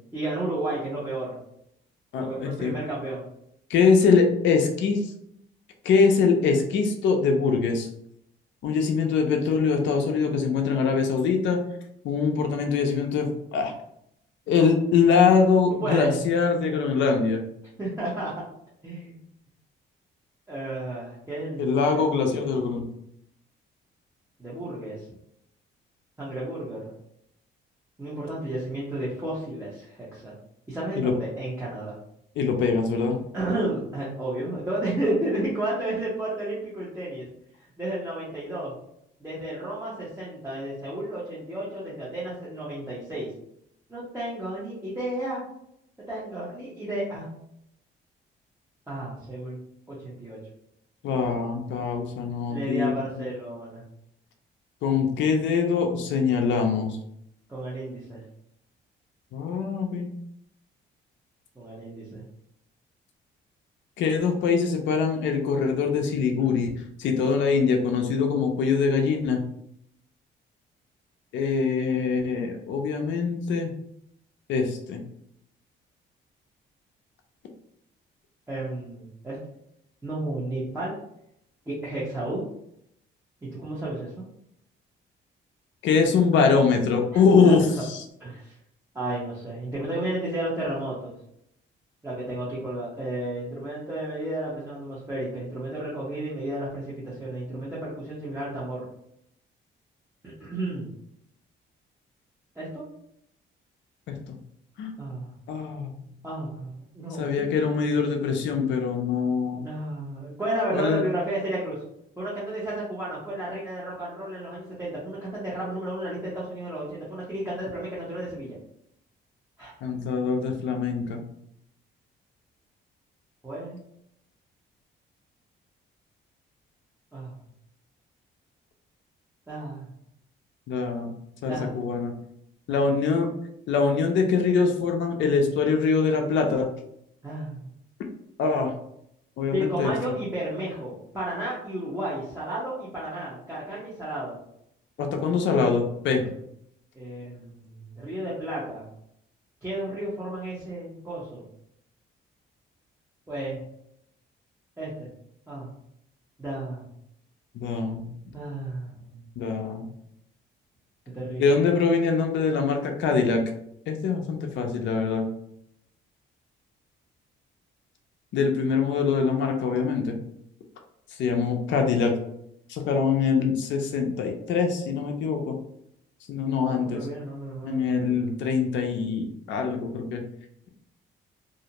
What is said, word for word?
Y ganó Uruguay, que es lo peor. Ah, Porque fue su primer este, campeón. ¿qué es el esquis? ¿Qué es el esquisto de Burgues? Un yacimiento de petróleo de estado sólido que se encuentra en Arabia Saudita, con un portamiento de yacimiento de... ah, el lago Bueno, glaciar de Groenlandia. eh, ¿qué es El el lago glaciar de Groenlandia. de Burgess? Sangre Burger. Un importante yacimiento de fósiles, Hexa. ¿Y sabes Y en lo, dónde? En Canadá. y lo pegas, ¿verdad? Obvio. ¿Dónde- ¿Desde cuándo es deporte olímpico el tenis? Desde el noventa y dos. Desde Roma sesenta. Desde Seúl ochenta y ocho. Desde Atenas el noventa y seis. No tengo ni idea. No tengo ni idea. Ah, Seúl ochenta y ocho. Ah, causa, no, Le di a tío. Barcelona. ¿Con qué dedo señalamos? Con el índice. Ah, ok. Con el índice. ¿Qué dos países separan el corredor de Siliguri, situado en la India, conocido como cuello de gallina? Eh, obviamente, este. Em, es- no, Nepal y Hexaú. ¿Y tú cómo sabes eso? ¿Qué es un barómetro? Uf. Ay, no sé. Instrumento que mide la intensidad de los terremotos. La que tengo aquí colgada. Eh, instrumento de medida de la presión atmosférica. Instrumento de recogida y medida de las precipitaciones. Instrumento de percusión similar al tambor. ¿Esto? Esto. Ah, Ah, ah, no. sabía que era un medidor de presión, pero no. Ah, ¿cuál es la verdadera ¿Cuál? biografía de Celia Cruz? Fue una cantante de salsa cubana, fue la reina de rock and roll en los años setenta, fue una cantante de rap número uno en la lista de Estados Unidos en los ochenta, fue una actriz y cantante flamenca natural de Sevilla. Cantador de flamenca. Fue. Ah, ah, La salsa ah. cubana. La unión, la unión de qué ríos forman el estuario Río de la Plata. ah. Ah, obviamente Pilcomayo este. y Bermejo, Paraná y Uruguay, Salado y Paraná, Carcaña y Salado. ¿Hasta cuándo salado? P. Eh, Río de Plata. ¿Qué dos ríos forman ese coso? Pues, este. Ah, da, Da, ah, da. qué ¿De terrible. dónde proviene el nombre de la marca Cadillac? Este es bastante fácil, la verdad. Del primer modelo de la marca, obviamente. Se llamó Cadillac. Sacaron en el sesenta y tres, si no me equivoco. Si no, no, Pero antes. bien, no, no, no. En el treinta y algo, creo que.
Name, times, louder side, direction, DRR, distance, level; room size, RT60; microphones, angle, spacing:
voice 1, 0.1-1.4 2.2-3.3 15.7-16.1 17.8-18.3 18.8-19.2 20.5-22.5 24.4-25.1 26.2-26.8 28.0-30.3 30.7-32.0 33.3-37.3 37.8-38.7 39.2-43.3 43.9-45.4 46.1-47.3 48.9-49.6 49.9-50.4 52.5-53.8 57.5-58.2 61.6-62.2 66.4-66.5 78.5-79.4 80.0-80.9 81.7-82.4 83.6-84.2 87.1-87.2 87.5-87.6 88.2-88.5 88.9-91.1 92.0-98.9 100.4-100.9 102.6-102.8 105.0-105.3 106.2-107.4 109.5-111.8 112.2-118.5 119.6-119.7 123.4-123.8 127.1-127.4 129.5-129.9 131.5-131.8 132.7-132.9 137.2-137.7 139.5-144.4 146.9-148.9 149.6-151.4 153.3-153.6 154.8-155.1 155.5-155.7 156.4-156.9 158.3-159.2 161.1-161.4 176.4-178.3, right 1 dB, 10° right, -9 dB, 0.8 m, -32 dB
voice 2, 2.1-2.7 3.7-5.1 5.8-7.9 8.6-11.6 12.0-13.7 14.5-17.4 21.6-22.9 31.0-31.1 32.4-33.2 51.0-52.9 54.8-57.0 59.3-60.1 64.0-66.7 67.0-69.4 71.3-73.7 74.5-75.0 85.8-88.0 104.1-104.4 104.8-104.9 105.5-105.9 107.2-109.6 110.7-111.0 119.8-121.2 130.7-131.1 131.4-132.1 132.7-133.3 133.7-136.7 138.4-138.7 139.4-139.9 145.0-146.2 157.5-158.1 159.4-159.8 161.4-163.4 163.9-165.3 168.3-170.2 171.2-172.1 172.7-175.5 176.3-177.1 177.6-180.2, left 5 dB, 70° left, 3 dB, 0.4 m, -23 dB
2.4 x 2.0 x 2.8 m, 0.75 s
cardioid pair, 90°, 20 cm